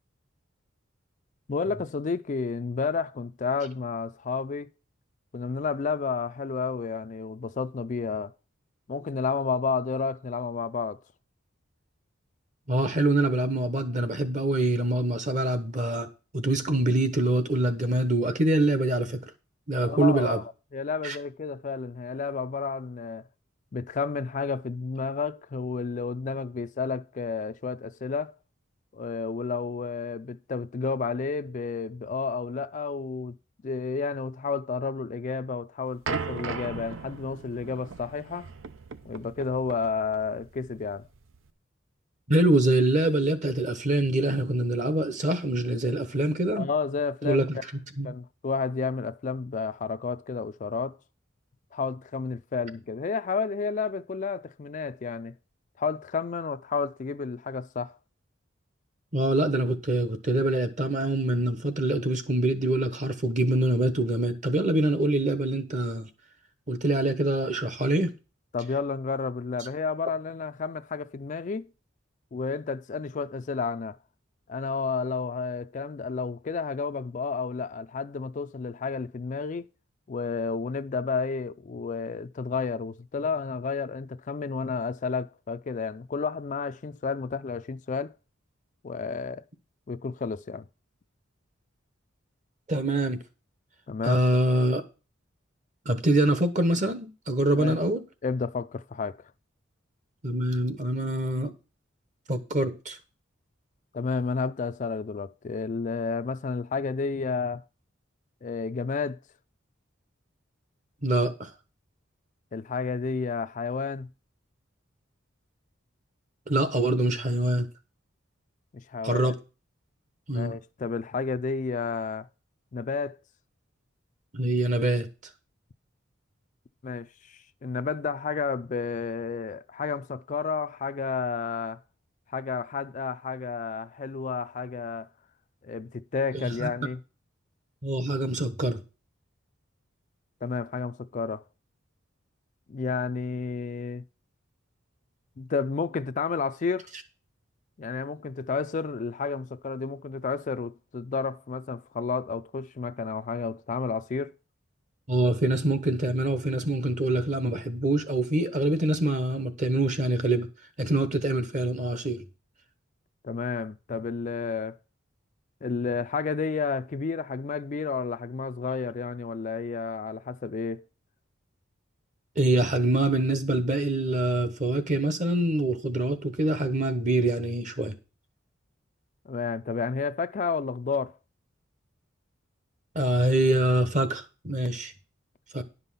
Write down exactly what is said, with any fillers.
بقول لك يا صديقي، امبارح كنت قاعد مع اصحابي. كنا بنلعب لعبة حلوة أوي يعني واتبسطنا بيها. ممكن نلعبها مع بعض؟ ايه رأيك نلعبها مع بعض؟ اه، حلو ان انا بلعب مع بعض. ده انا بحب قوي لما اقعد مع صحابي العب آه، اتوبيس كومبليت اللي هو تقول لك جماد، واكيد هي اللعبه دي على فكره ده كله بيلعبها. اه، هي لعبة زي كده فعلا. هي لعبة عبارة عن آه، بتخمن حاجة في دماغك واللي قدامك بيسألك آه، شوية أسئلة. آه، ولو آه، بت- بتجاوب عليه ب- بآه أو لأ، و يعني وتحاول تقرب له الإجابة وتحاول توصل للإجابة يعني لحد ما يوصل للإجابة الصحيحة، ويبقى كده هو كسب يعني. حلو زي اللعبه اللي هي بتاعت الافلام دي اللي احنا كنا بنلعبها، صح؟ مش زي الافلام كده؟ اه زي تقول افلام. لك كان مش كان في واحد يعمل افلام بحركات كده واشارات، تحاول تخمن الفيلم كده. هي حوالي هي لعبة كلها تخمينات يعني، تحاول تخمن وتحاول تجيب الحاجة الصح. اه، لا ده انا كنت كنت ده لعبتها معاهم من فتره، اللي اتوبيس كومبليت دي بيقول لك حرف وتجيب منه نبات وجماد. طب يلا بينا، انا قول لي اللعبه اللي انت قلت لي عليها كده، اشرحها لي. طب يلا نجرب اللعبة. هي عبارة عن ان انا اخمن حاجة في دماغي وانت تسألني شوية اسئلة عنها. انا لو الكلام ده لو كده هجاوبك بآه او لا لحد ما توصل للحاجة اللي في دماغي، و... ونبدأ بقى ايه وتتغير. وصلت لها انا اغير، انت تخمن وانا اسألك، فكده يعني كل واحد معاه عشرين سؤال، متاح له عشرين سؤال، و... ويكون خلص يعني. تمام. تمام. آه ابتدي انا افكر مثلا، اجرب انا ماشي، الاول. ابدأ فكر في حاجة. تمام، انا فكرت. تمام، انا هبدأ اسألك دلوقتي. ال- مثلا الحاجة دي آه، جماد؟ لا. الحاجة دي حيوان؟ لا برضه مش حيوان. مش حيوان. قربت. مم. ماشي، طب الحاجة دي آه، نبات؟ هي نبات. ماشي، النبات ده حاجة ب... حاجة مسكرة، حاجة حاجة حادقة، حاجة حلوة، حاجة هي بتتاكل حاجة يعني؟ هو حاجة مسكرة. تمام، حاجة مسكرة يعني. ده ممكن تتعمل عصير؟ يعني ممكن تتعصر الحاجة المسكرة دي، ممكن تتعصر وتتضرب في- مثلا في خلاط أو تخش مكنة أو حاجة وتتعمل عصير؟ اه، في ناس ممكن تعملها وفي ناس ممكن تقول لك لا ما بحبوش، او في اغلبية الناس ما ما بتعملوش يعني غالبا. لكن هو بتتعمل فعلا، اه عصير. تمام، طب ال الحاجة دي كبيرة، حجمها كبير ولا حجمها صغير يعني، ولا هي على حسب ايه؟ هي حجمها بالنسبة لباقي الفواكه مثلا والخضروات وكده حجمها كبير يعني شوية. تمام، طب يعني هي فاكهة ولا خضار؟ آه هي فاكهة، ماشي. فاكهة.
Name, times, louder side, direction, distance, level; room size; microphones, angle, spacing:
voice 1, 1.5-4.7 5.3-8.3 8.9-11.0 19.8-20.4 20.7-23.2 23.7-28.3 28.9-33.3 33.6-38.5 39.0-41.1 46.6-47.4 48.0-51.0 51.7-55.3 55.8-58.0 68.5-71.7 72.3-74.0 74.5-79.6 80.1-88.1 88.8-89.4 89.9-90.6 93.9-94.2 97.6-97.8 98.2-99.2 103.9-107.6 108.4-109.2 112.5-114.1 118.7-119.3 120.3-122.3 122.7-123.2 126.8-127.1 127.6-131.8 132.3-135.1 135.6-137.0 140.4-141.4 142.7-144.0 145.4-146.9 147.8-154.3 163.2-164.8 165.6-170.8 179.3-181.1, left 5 dB, 40° left, 0.4 m, -31 dB
voice 2, 12.7-16.1 16.3-19.2 19.7-20.4 21.0-21.2 42.3-46.7 47.2-47.6 48.0-48.1 59.1-66.1 66.7-68.1 92.7-93.2 94.0-94.8 95.8-98.0 100.2-101.5 102.3-103.0 111.0-111.5 116.5-117.7 119.0-119.3 120.3-120.6 124.3-125.1 136.3-136.7 137.8-138.8 155.1-160.5 160.8-162.2 172.4-177.9 182.9-184.9 185.5-185.6, right 1 dB, 40° right, 1.0 m, -25 dB
sound 1, 36.1-41.5, right 5 dB, 85° right, 0.6 m, -37 dB
10.5 x 5.5 x 5.6 m
head